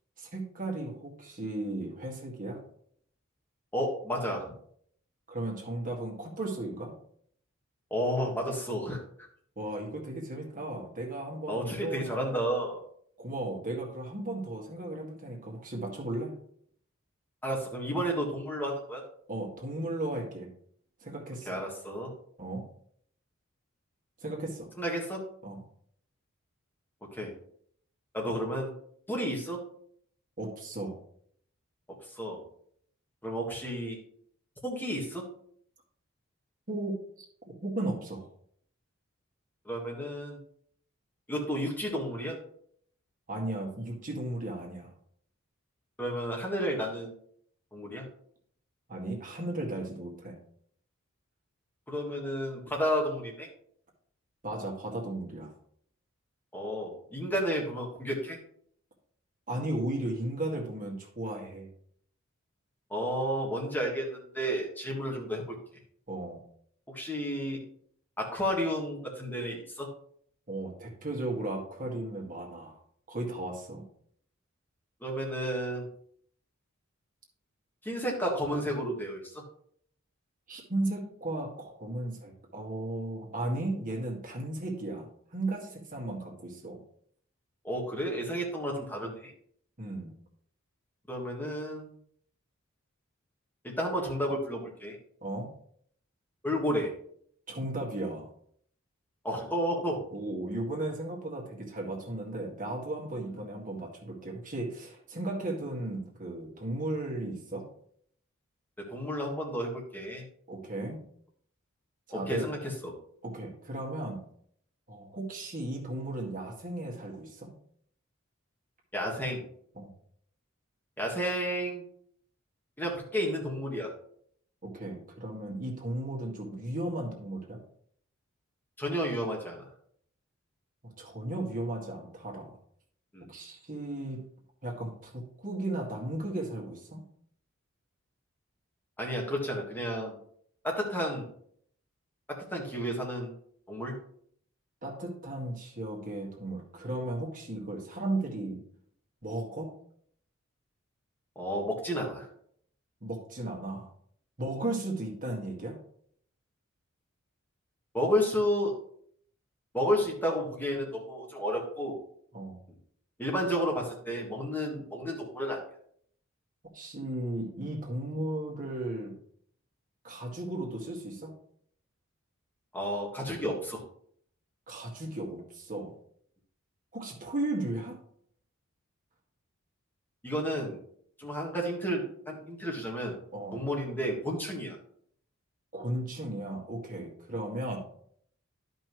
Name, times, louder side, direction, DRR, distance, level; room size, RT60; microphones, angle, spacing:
voice 1, 0.2-2.6 5.3-6.9 9.6-12.3 13.2-16.3 19.3-20.5 21.0-21.6 22.4-22.7 24.2-24.7 25.4-25.6 30.4-31.0 36.7-37.3 37.6-38.2 43.3-44.9 48.9-50.4 54.4-55.5 59.5-61.7 66.1-66.4 70.5-72.8 73.1-73.8 80.5-86.8 89.8-90.1 95.2-95.5 97.5-98.3 100.1-107.7 110.5-111.0 112.1-112.5 113.2-114.2 114.9-117.5 119.7-119.9 124.6-127.6 130.8-132.6 133.3-134.2 134.6-137.0 144.8-148.6 149.2-149.7 153.0-153.9 154.4-155.8 162.3-162.6 166.7-169.1 170.0-171.3 174.7-175.9 176.9-178.0 183.3-183.7 185.7-187.8, right 1 dB, 40° right, -1 dB, 1.9 m, -35 dB
voice 2, 3.7-4.5 7.9-9.0 11.5-12.8 17.4-19.0 21.4-22.1 24.8-25.2 27.1-27.3 28.1-28.7 29.1-29.6 32.1-32.4 33.2-34.0 34.6-35.3 39.6-40.4 41.3-42.4 46.0-47.1 47.7-48.1 51.9-53.5 56.5-58.4 62.9-65.6 66.9-67.6 68.2-69.9 75.0-75.9 77.8-79.4 87.6-89.3 91.1-91.9 93.6-95.0 96.4-96.9 99.2-100.0 103.3-103.4 108.9-110.2 112.1-112.9 118.9-119.5 121.0-121.8 122.8-123.9 128.8-129.7 133.1-133.3 139.0-140.1 140.6-141.3 142.3-143.3 143.7-143.9 151.3-152.3 157.9-158.8 159.7-162.0 163.2-165.6 172.7-173.8 180.2-180.8 181.2-183.2 183.5-184.8, equal, 10° left, -1 dB, 1.7 m, -32 dB
11.5 x 5.4 x 3.1 m, 0.64 s
head